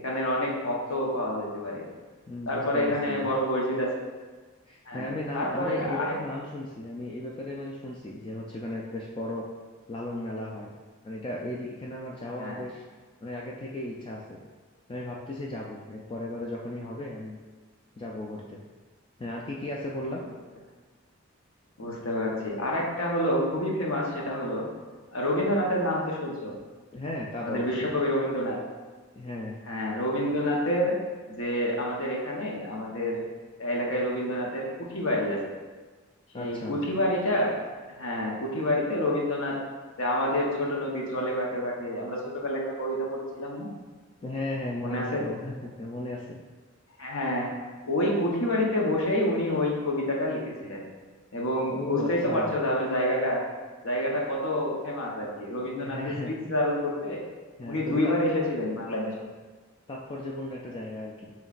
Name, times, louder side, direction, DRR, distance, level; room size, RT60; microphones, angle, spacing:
voice 1, 0.0-1.8 2.5-4.1 4.9-6.2 12.3-12.6 21.8-24.7 25.1-26.5 27.4-28.6 29.7-31.0 31.3-33.2 33.6-35.6 36.3-37.6 37.9-39.6 40.0-43.7 44.8-45.3 47.0-47.5 47.9-50.8 51.3-53.4 53.8-57.2 57.7-59.3, left 1 dB, 80° left, -2 dB, 1.0 m, -28 dB
voice 2, 2.3-3.3 4.7-9.4 9.9-10.7 11.0-12.8 13.2-14.4 14.9-17.4 18.0-18.6 19.2-20.2 26.9-27.9 29.1-29.6 36.3-36.8 44.2-46.4 51.7-52.5 55.8-56.3 57.6-58.1 59.9-61.3, left 1 dB, 25° left, -2 dB, 0.4 m, -35 dB
6.9 x 3.1 x 2.5 m, 1.3 s
head